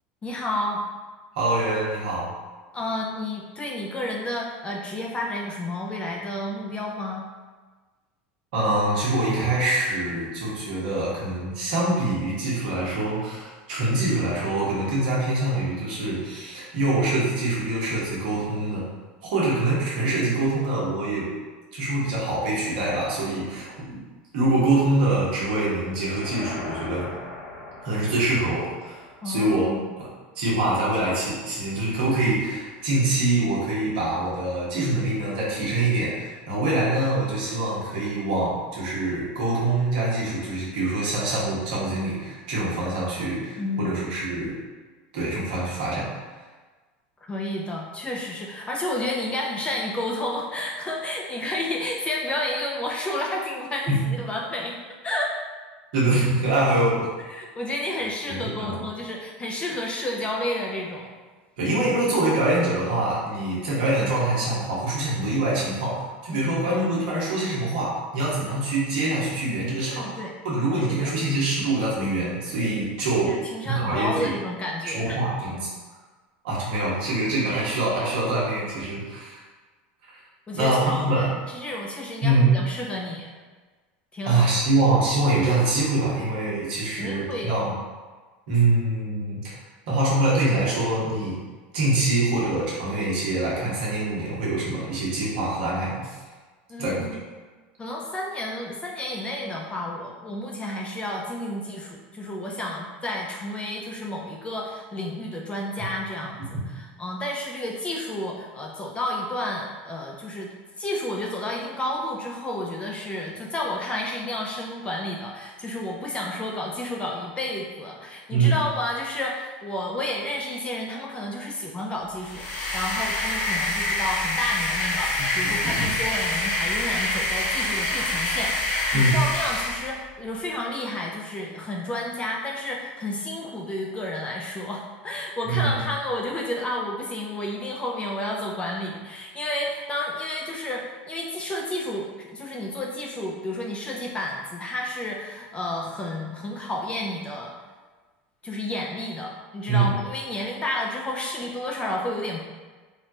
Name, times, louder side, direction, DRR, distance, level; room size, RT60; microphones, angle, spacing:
voice 1, 0.2-0.8 2.7-7.2 29.2-29.9 43.6-44.0 47.2-54.7 55.0-55.3 57.3-61.1 66.3-66.7 69.9-70.3 70.9-71.1 73.2-75.2 80.5-83.3 84.1-84.5 87.0-87.7 96.7-97.2 97.8-147.5 148.4-152.4, left 1 dB, 20° left, -1 dB, 0.4 m, -31 dB
voice 2, 1.3-2.3 8.5-18.9 19.2-21.3 21.7-24.0 24.3-27.1 27.8-29.7 30.0-30.1 30.3-44.6 45.1-46.1 53.9-54.0 55.9-57.1 58.3-58.8 61.6-70.2 70.4-73.3 73.6-74.3 74.8-75.7 76.4-79.4 80.1-80.2 80.5-81.3 82.2-82.6 84.2-87.7 88.5-89.6 89.9-91.4 91.7-96.1 96.8-97.0 118.3-118.6 125.2-125.9 128.9-129.2 135.5-135.7 149.7-149.9, right 2 dB, 75° right, -6 dB, 1.1 m, -24 dB
sound 1, 25.8-29.9, left 2 dB, 85° left, 0.6 m, -40 dB
sound 2, 122.2-129.9, left 2 dB, 50° left, 1.0 m, -26 dB
3.5 x 2.3 x 2.7 m, 1.4 s
hypercardioid pair, 95°, 5 cm